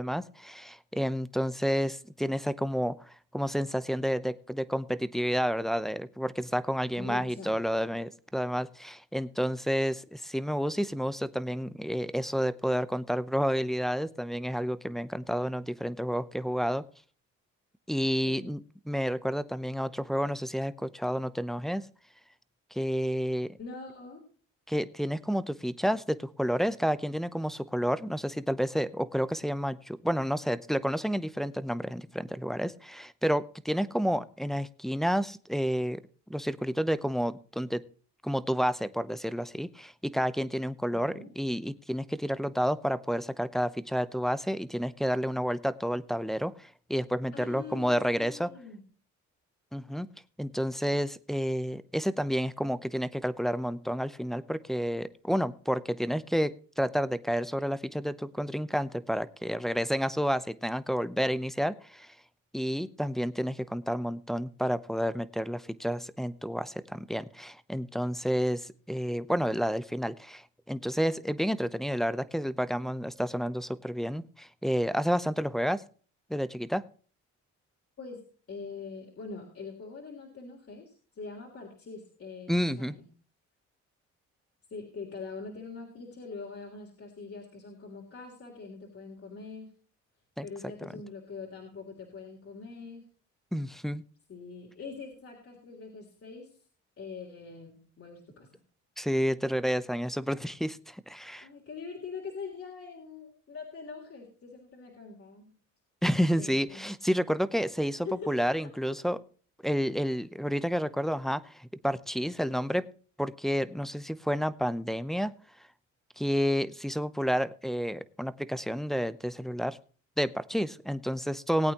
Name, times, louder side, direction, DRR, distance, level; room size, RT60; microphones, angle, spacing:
voice 1, 0.0-16.8 17.9-18.6 18.9-21.8 22.7-23.6 24.7-36.0 36.3-37.8 38.2-48.5 49.7-50.1 50.4-62.1 62.5-75.8 76.3-76.8 82.5-82.9 90.4-90.5 90.8-90.9 93.5-94.0 99.0-101.5 106.0-109.2 109.6-112.8 113.2-115.3 116.2-119.8 120.2-121.7, equal, ahead, 13 dB, 0.7 m, -30 dB
voice 2, 7.0-7.6 18.2-18.5 23.6-24.2 40.9-41.3 47.3-48.8 78.0-78.2 78.5-83.0 84.7-89.7 90.4-93.0 94.3-96.6 97.0-98.5 101.4-105.5 106.4-106.8 108.0-108.3 108.6-108.7, left 4 dB, 50° left, -1 dB, 3.4 m, -43 dB
19.5 x 8.7 x 3.0 m, 0.41 s
cardioid pair, 90°, 30 cm